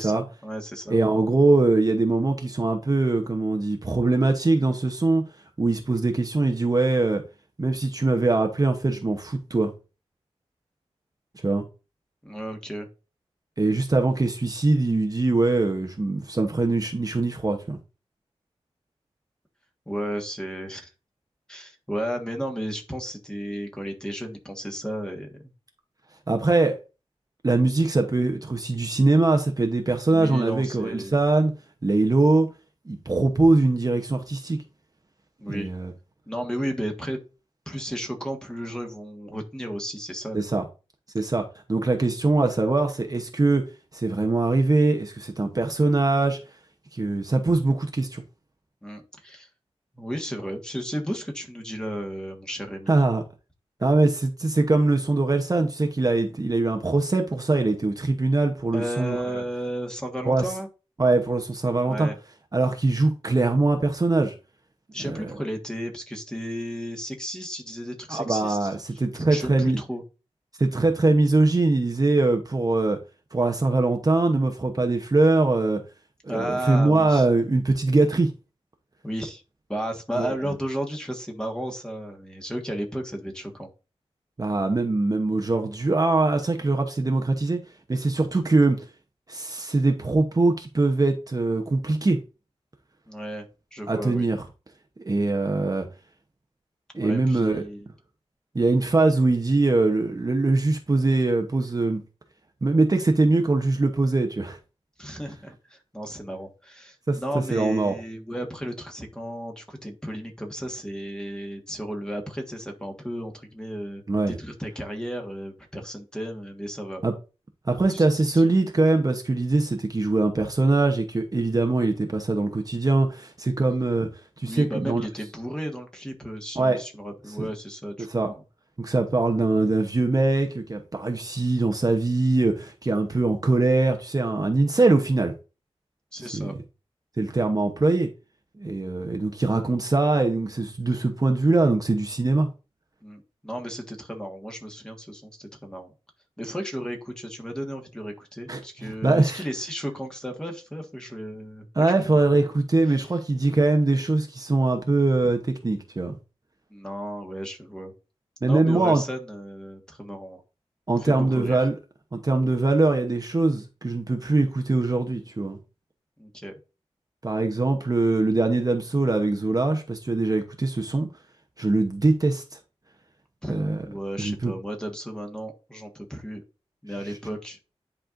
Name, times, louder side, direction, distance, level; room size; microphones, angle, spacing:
voice 1, 0.0-1.0 12.2-12.9 19.9-20.9 21.5-25.5 30.1-31.2 35.4-35.7 36.3-37.2 37.7-40.6 48.8-49.5 49.9-52.9 58.7-60.7 61.8-62.2 64.9-68.7 69.1-70.0 76.3-77.2 79.0-79.4 79.7-83.7 93.1-93.4 93.7-94.3 96.9-97.9 105.0-117.0 117.8-118.4 124.5-128.4 136.1-136.5 143.0-145.9 146.4-151.7 151.9-152.2 156.7-157.9 158.4-160.4 161.0-161.6 166.2-166.5 173.4-176.4 176.8-177.6, equal, 5° left, 1.5 m, -34 dB
voice 2, 0.9-5.2 5.6-7.2 7.6-9.7 11.4-11.7 13.6-17.8 26.3-26.8 27.4-31.5 31.8-32.5 32.9-34.6 35.5-35.9 40.3-40.7 41.1-41.4 41.7-43.7 43.9-46.4 46.9-48.2 52.9-53.2 53.8-59.4 60.3-60.5 61.0-62.1 62.5-64.3 65.0-65.2 68.1-69.8 70.6-73.0 73.3-75.8 76.2-78.3 80.2-80.3 84.4-88.8 89.3-92.2 93.9-94.4 95.0-95.9 96.9-97.6 98.5-102.0 102.6-104.6 107.1-108.0 114.1-114.4 117.0-117.1 117.7-125.1 126.6-126.8 127.4-127.5 128.0-128.3 128.8-135.3 136.2-136.5 137.2-138.1 138.6-142.5 148.5-149.4 151.8-156.2 158.4-159.0 160.9-161.8 162.1-165.6 167.2-171.1 171.6-172.6 173.5-173.8 174.2-174.5 177.1-177.2, right 2 dB, 35° right, 0.9 m, -22 dB
10.5 x 4.3 x 2.6 m
wide cardioid pair, 95°, 11 cm